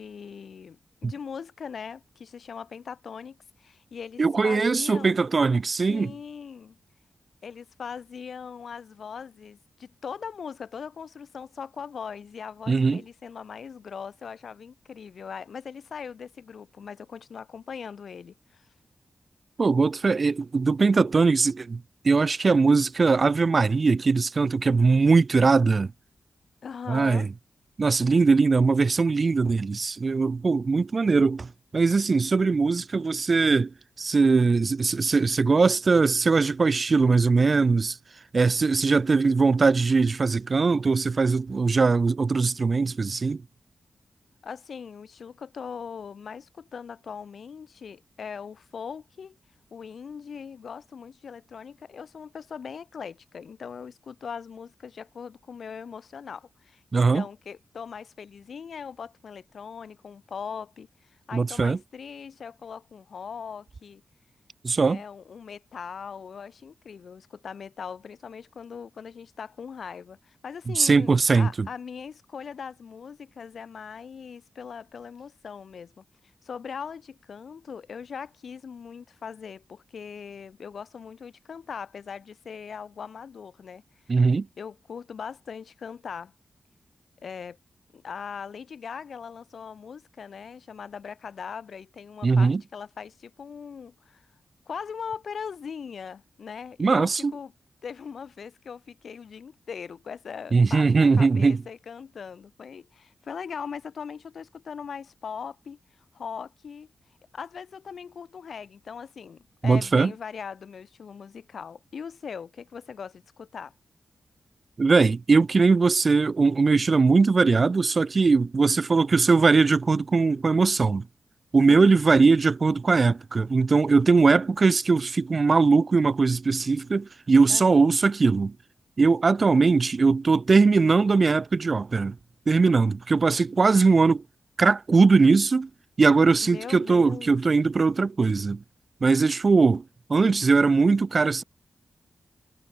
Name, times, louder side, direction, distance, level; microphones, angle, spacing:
voice 1, 0.0-5.3 5.9-6.7 7.4-18.7 26.6-27.3 44.4-49.4 49.7-64.0 64.8-76.0 76.4-83.8 84.6-86.3 87.2-87.6 87.9-94.2 94.7-97.5 97.8-105.8 106.1-106.9 107.3-113.7 121.7-122.0 127.5-127.9 136.4-137.4, left 6 dB, 75° left, 6.5 m, -40 dB
voice 2, 4.2-6.1 12.7-13.0 19.6-25.9 26.9-27.3 27.8-33.7 34.0-38.0 38.3-43.4 56.9-57.2 61.3-61.8 64.6-65.0 70.8-71.7 84.1-84.5 92.2-92.6 96.8-97.3 100.5-101.6 109.6-110.1 114.8-121.1 121.5-128.5 129.0-132.2 132.5-134.2 134.6-135.7 136.0-138.6 139.0-139.8 140.1-141.4, right 4 dB, 50° right, 0.6 m, -20 dB
cardioid pair, 60°, 0 cm